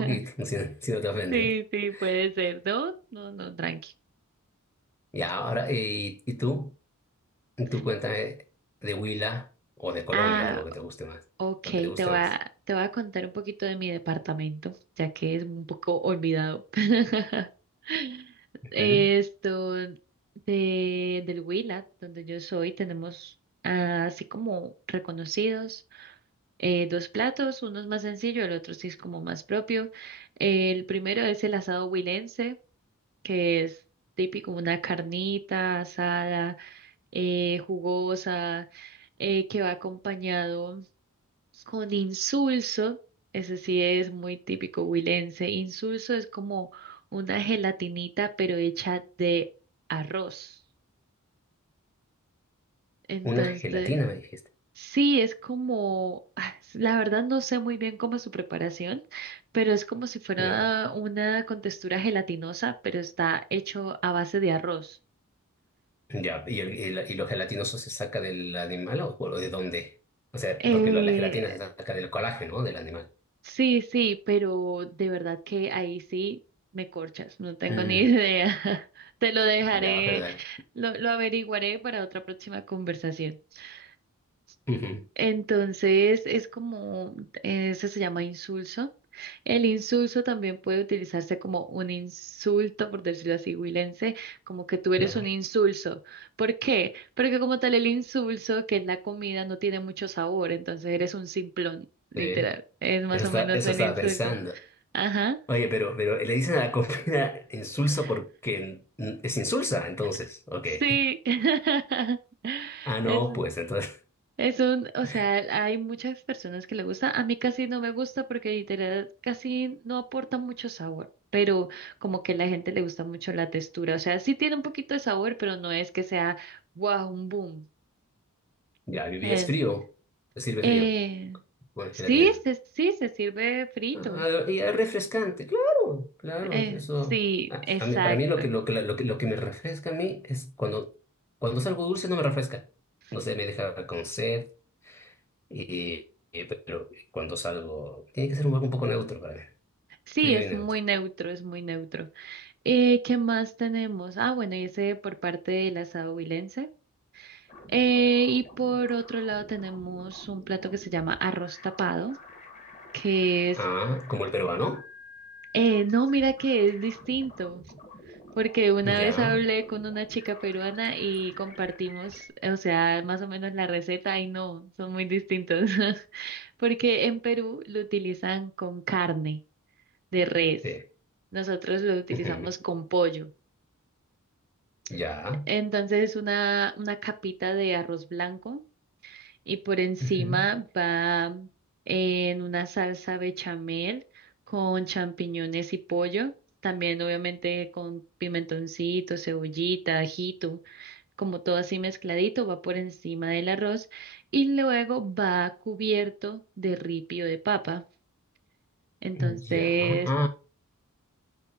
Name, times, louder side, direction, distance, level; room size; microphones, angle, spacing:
voice 1, 0.0-1.5 1.9-2.2 5.1-6.7 7.6-8.4 8.8-9.5 9.8-11.2 11.7-12.2 18.8-19.1 53.2-54.3 60.4-60.6 66.1-69.9 70.3-73.1 77.7-78.0 79.7-80.4 84.7-85.1 95.0-95.3 102.2-102.5 103.1-104.5 105.5-110.8 112.9-114.0 115.0-115.3 128.9-129.8 130.4-130.9 131.8-132.3 133.9-137.2 137.5-140.9 141.4-142.6 143.1-144.5 144.8-145.1 145.5-146.0 146.3-149.5 150.2-150.6 163.6-164.8 168.8-169.4 180.6-180.8 182.1-182.5 184.9-185.5 190.0-190.5 209.2-210.3, left 1 dB, 10° left, 0.9 m, -30 dB
voice 2, 1.3-3.9 10.1-10.6 11.4-12.4 12.7-17.5 17.8-18.3 18.7-20.0 20.5-23.3 23.6-26.1 26.6-32.6 33.2-33.8 34.2-40.9 41.7-43.0 43.3-49.4 49.9-50.5 53.1-54.0 54.8-65.0 70.6-71.4 73.4-76.4 76.7-83.9 85.2-101.9 102.1-104.3 104.9-105.4 110.8-112.2 112.4-113.4 114.4-121.1 121.3-127.6 129.2-129.5 130.6-131.4 132.1-134.2 136.5-136.8 137.1-138.5 150.1-156.7 157.1-157.4 157.7-162.2 162.9-163.6 165.5-167.6 168.4-179.4 180.1-180.6 181.3-183.3 185.5-188.6 189.0-191.5 191.9-196.3 196.6-207.8 209.0-210.1, right 5 dB, 45° right, 0.4 m, -28 dB
sound 1, 157.5-172.3, left 2 dB, 30° left, 1.4 m, -48 dB
5.2 x 4.5 x 5.3 m
head